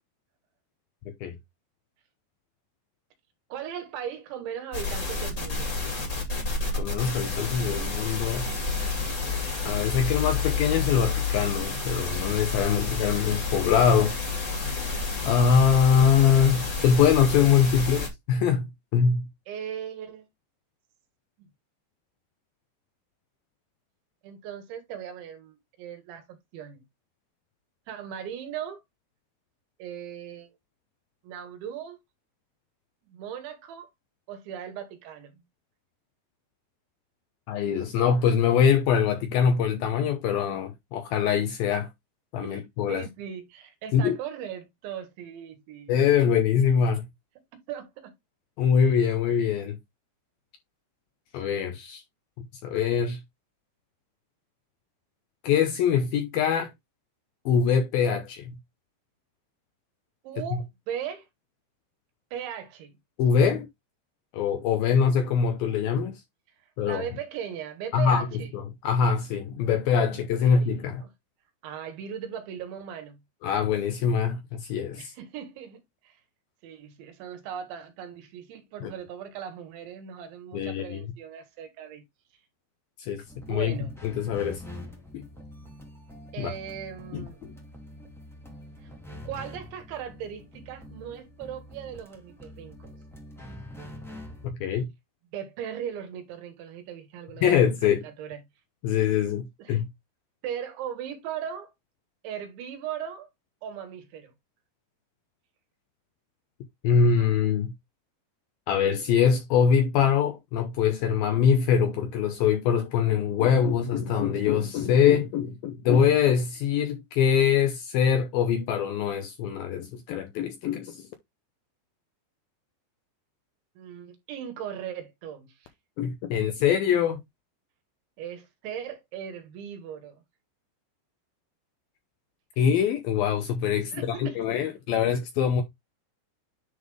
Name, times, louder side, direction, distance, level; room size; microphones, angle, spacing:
voice 1, 3.5-5.7 19.5-20.3 24.2-26.8 27.9-28.8 29.8-30.5 31.2-32.0 33.0-33.9 34.3-35.4 42.4-42.6 42.9-45.9 47.7-48.1 48.8-48.9 60.2-61.3 62.3-63.0 64.9-65.0 66.9-68.5 70.1-70.5 71.0-71.1 71.6-73.2 75.0-76.2 76.6-82.0 83.4-84.0 86.3-87.4 89.3-93.0 95.3-98.4 99.6-99.8 100.4-101.7 102.2-103.3 103.6-104.3 123.8-125.7 128.2-130.2 133.9-134.4, right 9 dB, 80° right, 3.8 m, -38 dB
sound 1, 4.7-18.1, left 4 dB, 30° left, 1.9 m, -29 dB
voice 2, 6.8-8.5 9.7-14.1 15.3-19.3 37.5-41.9 42.3-43.1 43.9-44.2 45.9-47.0 48.6-49.8 51.3-52.0 52.6-53.2 55.4-56.7 57.5-58.6 60.5-60.6 63.2-63.7 64.3-66.2 66.8-67.0 67.9-71.0 73.4-75.1 78.8-78.9 80.5-81.0 83.0-83.2 83.5-83.8 84.0-84.6 85.1-85.2 86.4-86.5 87.1-87.2 94.4-94.9 97.4-98.0 98.8-99.9 106.8-107.7 108.7-121.1 126.0-127.2 132.6-135.6, left 7 dB, 80° left, 2.1 m, -23 dB
sound 2, 83.2-94.5, left 1 dB, 5° left, 0.4 m, -45 dB
10.0 x 3.6 x 3.5 m
omnidirectional pair, 5.2 m